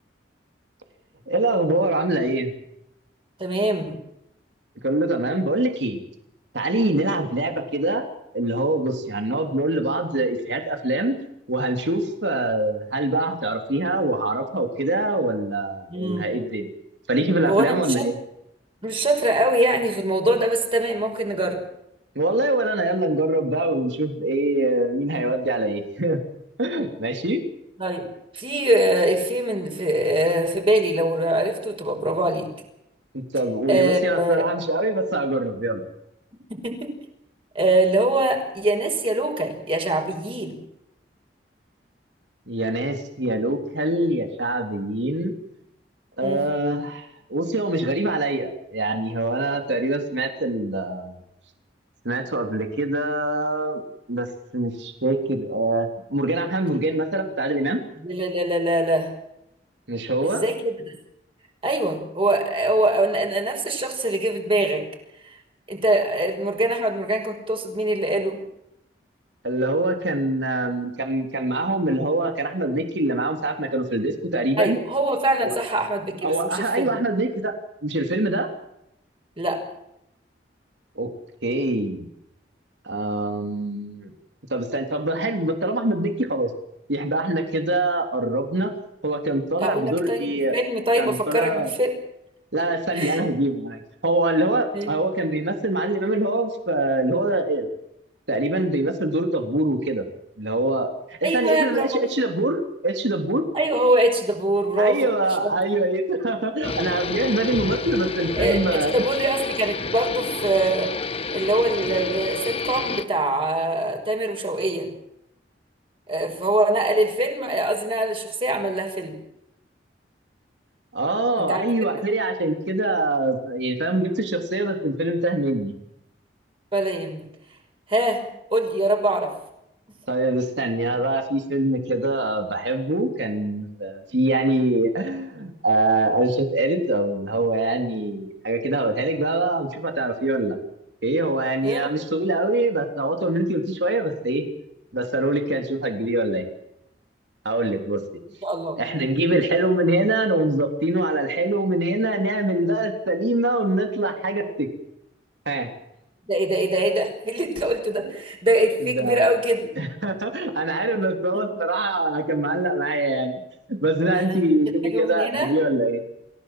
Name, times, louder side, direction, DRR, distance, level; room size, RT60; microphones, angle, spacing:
voice 1, 1.3-2.5 4.8-6.0 6.5-8.0 8.3-11.2 11.5-16.7 17.1-18.2 22.2-26.2 26.6-27.4 33.1-35.8 42.5-45.3 46.2-51.2 52.1-53.8 54.1-54.3 54.5-57.8 59.9-60.4 69.4-74.8 75.4-75.5 76.2-77.5 77.8-78.5 81.0-81.1 81.4-82.1 82.9-84.1 84.5-86.5 86.9-88.7 89.0-90.6 91.0-91.7 92.5-97.7 98.3-100.0 100.4-103.5 104.8-108.9 120.9-125.8 130.1-140.6 141.0-144.4 144.9-146.5 147.5-148.0 148.8-154.7 155.5-155.7 158.0-158.2 158.8-159.3 159.8-163.4 163.7-166.0, right 2 dB, 80° right, 6 dB, 3.5 m, -24 dB
voice 2, 3.4-3.9 15.9-16.3 17.4-18.0 18.8-21.6 27.8-28.0 28.3-32.5 33.7-34.4 36.5-36.9 37.5-40.5 46.2-46.4 58.0-59.1 60.2-61.0 61.6-64.8 65.2-65.4 65.7-68.4 74.6-76.9 79.4-79.7 89.6-91.9 92.9-93.2 94.7-94.9 101.2-102.0 103.5-105.1 105.4-105.5 108.4-108.6 108.9-110.9 111.3-114.9 116.1-119.2 121.5-121.6 126.7-127.2 127.9-128.2 128.5-129.3 141.6-141.9 148.4-148.8 156.3-159.7 164.2-164.5 164.9-165.5, right 1 dB, 30° right, 3 dB, 5.7 m, -23 dB
sound 1, 106.6-113.1, left 4 dB, 35° left, 1.2 m, -30 dB
28.5 x 16.5 x 7.7 m, 0.81 s
head